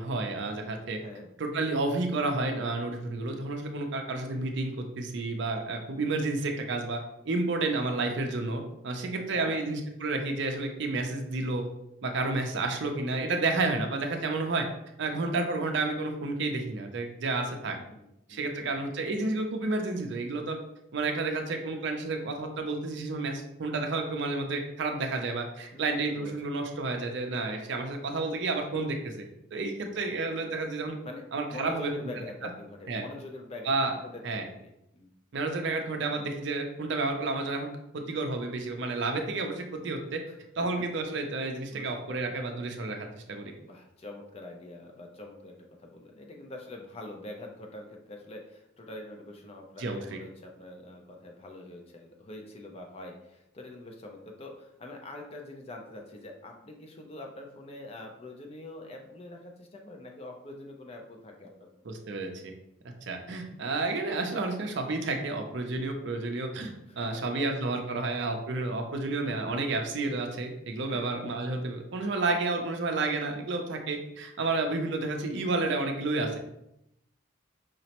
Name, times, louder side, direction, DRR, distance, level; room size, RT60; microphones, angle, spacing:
voice 1, 0.0-1.0 1.4-7.0 7.2-11.6 12.0-14.6 15.0-17.7 18.3-20.6 20.9-29.2 29.5-31.0 31.3-31.9 32.9-33.0 33.6-33.9 34.2-34.4 35.3-37.7 37.9-40.2 40.6-43.5 49.8-50.2 61.8-62.5 63.0-76.4, right 3 dB, 55° right, 4 dB, 0.5 m, -31 dB
voice 2, 1.0-1.3 9.1-9.7 17.6-18.8 25.7-26.5 29.7-30.1 31.0-31.2 31.5-35.1 40.3-40.7 41.7-42.2 43.6-61.9 66.8-67.5 70.9-71.1, left 2 dB, 30° left, 2 dB, 0.4 m, -45 dB
5.0 x 2.0 x 2.8 m, 0.82 s
head